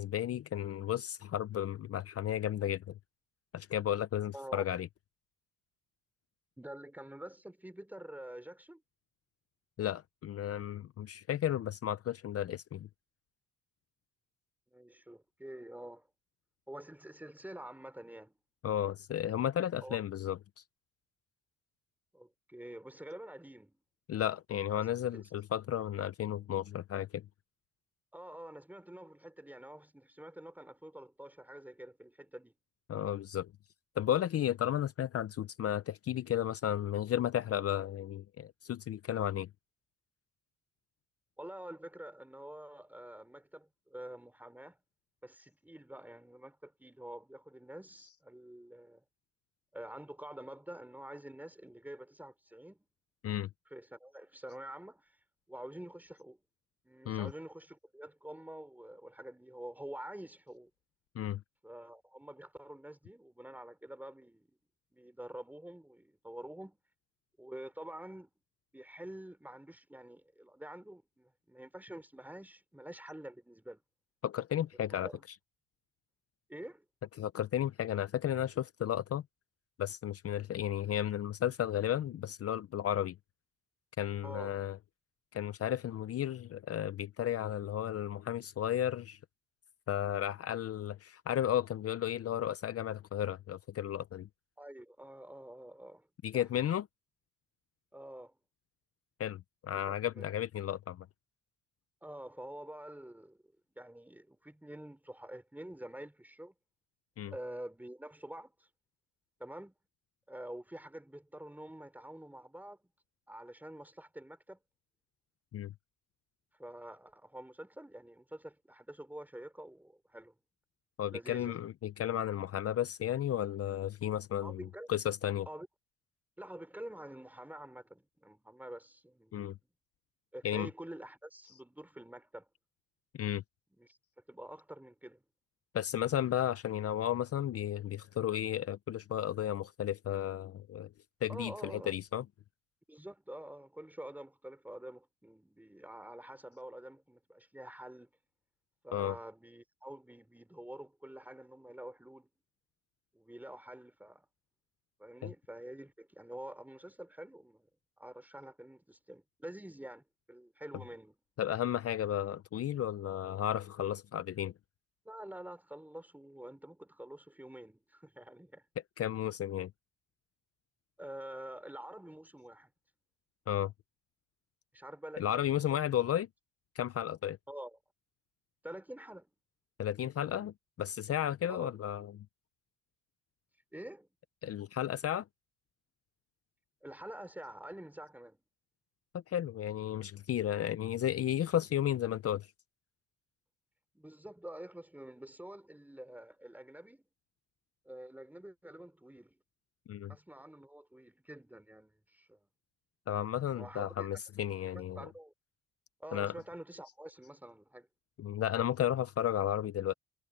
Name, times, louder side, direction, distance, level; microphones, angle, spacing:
voice 1, 0.0-2.9 3.5-4.9 9.8-12.9 18.6-20.6 24.1-27.2 32.9-33.5 34.0-39.5 53.2-53.5 57.1-57.3 61.2-61.4 74.2-75.1 77.2-79.2 79.8-83.1 84.0-84.8 85.3-89.2 89.9-94.3 96.2-96.8 99.2-101.1 107.2-107.3 115.5-115.7 121.0-125.5 129.3-129.6 130.4-130.7 133.2-133.4 135.7-140.9 141.2-142.2 148.9-149.2 155.2-155.3 161.4-164.5 169.0-169.7 173.5-173.7 175.2-176.3 176.8-177.4 179.8-182.3 184.4-185.2 189.1-192.5 199.9-200.1 203.1-205.0 206.1-206.3 208.2-209.9, left 11 dB, 50° left, 0.6 m, -33 dB
voice 2, 4.3-4.6 6.6-8.8 14.7-16.1 16.7-18.4 19.8-20.0 22.1-23.8 24.7-24.9 25.1-25.2 28.1-32.5 41.4-44.8 45.2-49.0 49.7-52.8 53.7-55.1 55.5-56.4 56.8-60.7 61.6-64.5 64.9-66.8 67.4-68.3 68.7-73.8 75.0-75.2 76.5-76.8 84.2-84.6 94.6-96.1 96.3-96.5 97.9-98.3 99.9-100.3 102.0-103.4 103.8-106.5 107.3-108.7 109.4-109.7 110.3-112.8 113.3-114.6 116.6-120.4 121.1-121.5 124.4-124.9 125.5-125.7 126.4-129.5 130.3-132.5 133.8-134.0 134.3-135.2 141.3-141.9 142.9-148.1 148.8-152.3 153.1-154.3 155.0-157.7 158.0-161.1 165.1-168.6 171.0-172.7 174.7-175.9 177.5-177.8 178.6-179.3 181.5-181.7 183.7-184.1 186.8-188.4 193.9-197.0 197.9-199.4 200.0-202.5 203.5-204.1 204.7-205.3 206.0-207.9, right 1 dB, 5° right, 3.9 m, -47 dB
cardioid pair, 90°, 30 cm